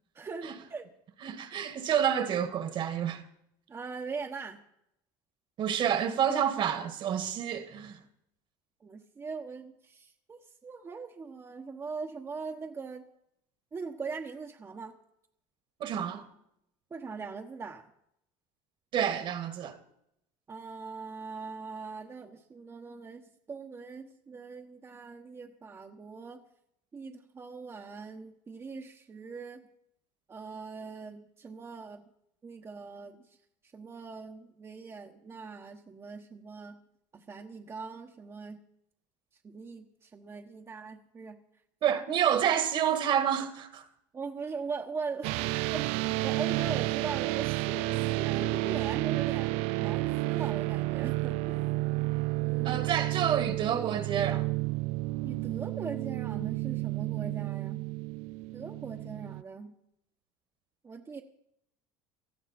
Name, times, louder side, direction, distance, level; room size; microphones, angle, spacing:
voice 1, 0.1-0.9 3.7-4.6 8.8-13.0 13.7-14.9 16.9-17.9 20.5-23.2 23.5-26.4 26.9-29.7 30.3-32.0 32.4-33.2 33.7-36.8 37.1-38.6 39.4-41.4 41.9-42.0 44.1-49.5 49.8-51.7 52.4-52.8 55.2-57.8 58.5-59.7 60.8-61.2, right 4 dB, 25° right, 1.2 m, -41 dB
voice 2, 1.2-3.2 5.6-8.0 15.8-16.3 18.9-19.8 41.8-43.9 52.6-54.5, right 9 dB, 50° right, 1.8 m, -29 dB
sound 1, 45.2-59.4, right 20 dB, 70° right, 0.4 m, -31 dB
18.5 x 14.0 x 4.3 m
supercardioid pair, 110°, 11 cm